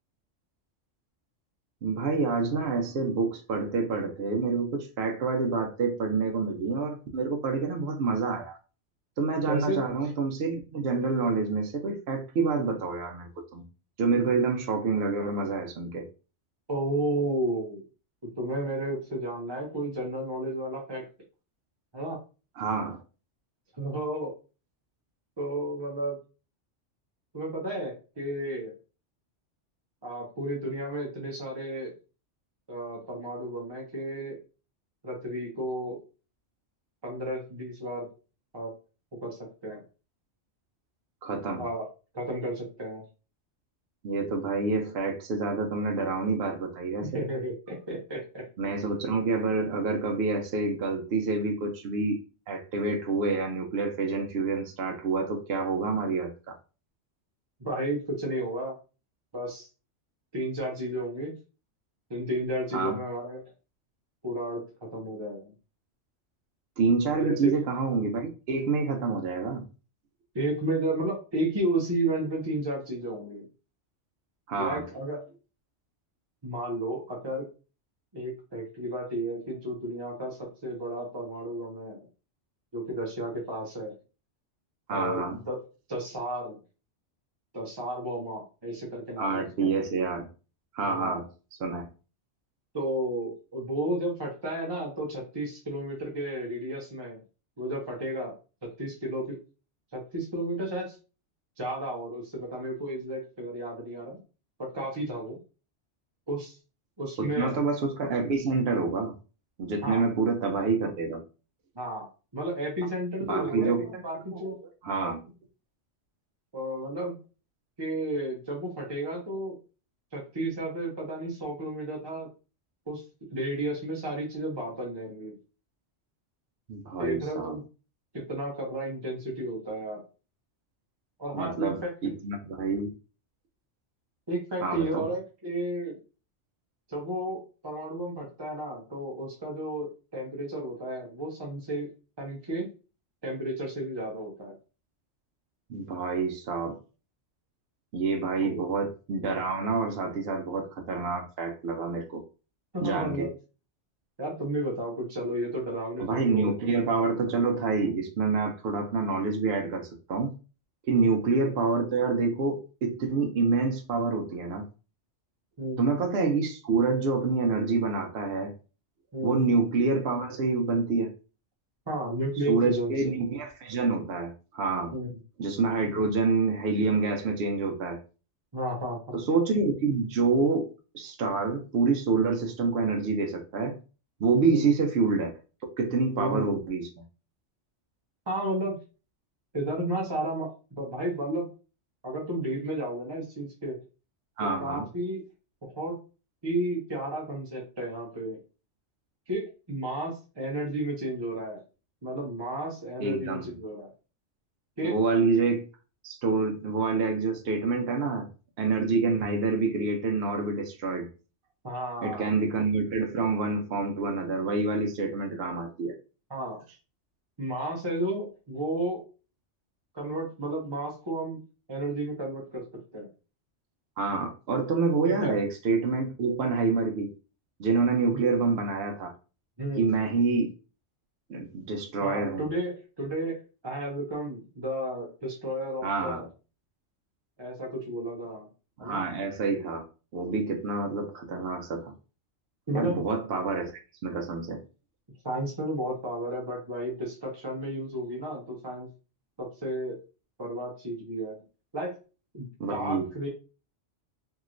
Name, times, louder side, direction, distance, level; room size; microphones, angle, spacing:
voice 1, 1.8-8.6 9.2-13.6 14.0-16.1 22.6-23.0 41.2-41.6 44.0-47.1 48.6-52.2 52.5-56.6 62.7-63.0 66.8-69.6 74.5-74.8 84.9-85.4 89.2-90.3 90.7-91.2 91.6-91.9 107.2-109.1 109.6-111.2 113.3-113.9 114.3-114.5 114.8-115.2 126.7-127.6 131.3-132.9 134.6-135.1 145.7-146.8 147.9-152.2 152.8-153.3 156.0-160.3 160.9-164.7 165.8-168.5 169.2-171.1 172.5-175.0 175.4-178.0 179.1-180.7 180.9-183.8 184.2-185.3 185.8-186.9 194.4-194.8 203.0-203.5 204.8-205.6 206.0-208.3 208.6-211.1 212.0-215.9 224.0-227.1 227.6-229.1 229.8-230.5 231.3-232.5 235.8-236.2 238.8-239.9 240.1-241.9 242.7-243.7 244.0-244.6 252.6-253.0, right 4 dB, 65° right, 0.8 m, -27 dB
voice 2, 9.5-9.8 16.7-17.8 18.2-21.1 21.9-22.2 23.8-24.3 25.4-26.2 27.3-28.7 30.0-31.9 32.7-34.4 35.0-36.0 37.0-38.1 38.5-38.7 39.1-39.8 41.6-41.9 42.1-43.0 47.0-48.5 57.6-58.7 59.3-59.7 60.3-61.3 62.1-63.5 64.2-65.5 67.2-67.5 70.3-73.4 74.6-75.2 76.4-77.5 78.1-82.0 82.7-83.9 84.9-85.6 85.9-86.6 87.5-89.5 90.8-91.2 92.7-97.2 97.6-98.3 98.6-99.4 99.9-101.0 101.6-104.2 104.6-105.4 106.3-106.6 107.0-107.6 109.8-110.0 111.8-112.1 112.3-114.6 116.5-117.2 117.8-119.6 120.1-122.3 122.9-123.0 123.3-125.3 127.0-127.6 128.1-130.0 131.2-132.1 134.3-136.0 136.9-141.9 142.2-142.7 143.2-144.5 148.4-148.6 152.7-153.3 154.2-157.0 160.9-161.1 165.6-165.8 169.1-169.4 171.9-173.2 174.9-175.1 178.5-179.2 184.5-184.7 186.1-186.5 188.3-188.8 189.5-191.5 192.0-193.8 194.4-195.2 195.6-196.0 196.4-198.4 199.3-201.6 202.0-203.9 204.8-204.9 211.6-212.3 216.3-216.6 217.4-219.0 219.9-221.4 221.7-223.1 225.0-225.4 228.1-228.3 229.6-230.0 232.0-236.3 237.4-238.5 238.8-239.0 242.7-243.0 245.2-248.9 249.4-250.0 250.4-251.4 251.7-252.0 252.3-253.3, right 1 dB, 25° right, 0.6 m, -32 dB
3.0 x 2.8 x 2.5 m
omnidirectional pair, 1.2 m